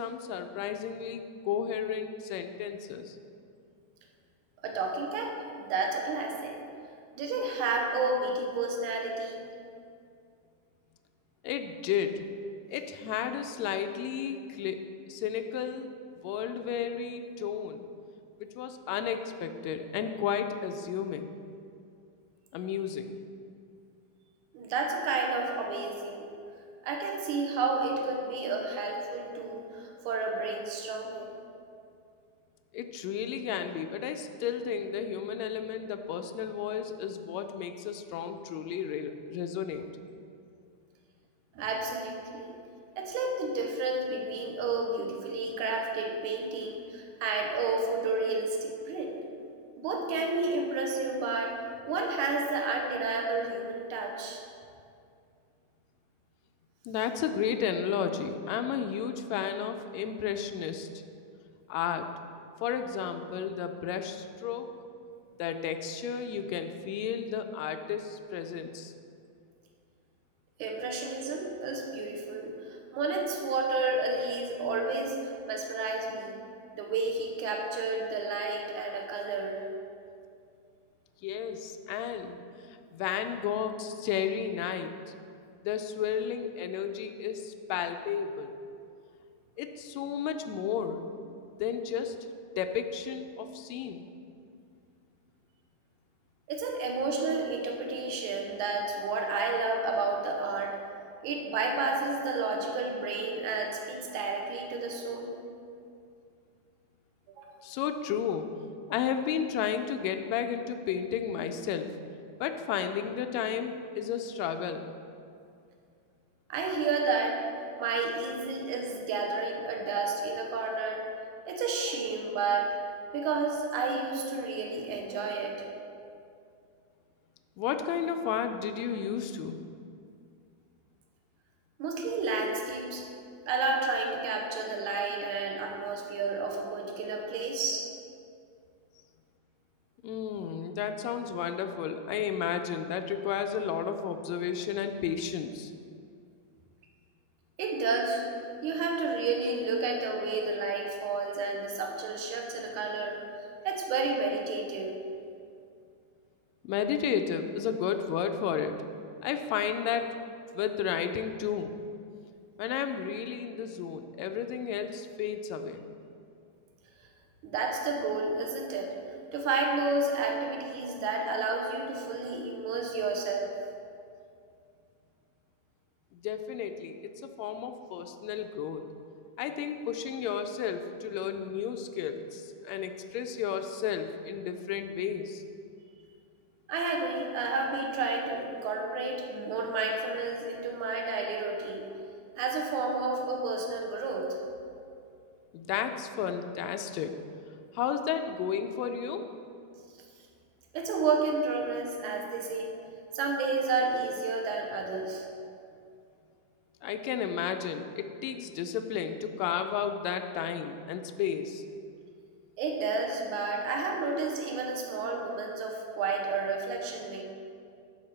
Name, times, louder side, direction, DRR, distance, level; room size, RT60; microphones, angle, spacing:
voice 1, 0.0-3.2 11.4-12.3 12.7-16.0 16.2-17.9 18.4-21.3 22.5-23.2 32.7-39.8 56.9-60.9 61.7-62.1 62.6-64.7 65.4-68.9 81.2-82.4 82.9-84.9 85.6-88.5 89.6-92.2 92.6-94.1 107.6-108.5 108.9-111.9 112.4-114.9 127.6-129.6 140.0-145.7 156.6-158.8 159.2-160.1 160.5-161.7 162.6-165.8 176.1-178.8 179.4-185.4 195.5-197.1 197.7-199.3 206.8-211.6, left 8 dB, 85° left, 7 dB, 1.6 m, -33 dB
voice 2, 4.6-6.6 7.2-9.5 24.5-26.2 26.8-31.3 41.5-42.6 43.0-49.1 49.8-51.5 51.9-54.4 70.6-75.2 75.5-76.4 76.7-79.6 96.5-100.8 101.2-105.3 107.4-107.5 116.5-117.4 117.8-121.1 121.5-122.7 123.1-125.7 131.8-133.0 133.5-137.9 147.6-148.2 148.6-154.9 167.4-168.9 169.3-173.5 186.7-191.9 192.4-194.4 200.7-202.7 203.1-205.3 212.6-217.2, right 3 dB, 75° right, 2 dB, 2.3 m, -31 dB
11.5 x 4.1 x 6.6 m, 2.4 s
omnidirectional pair, 3.7 m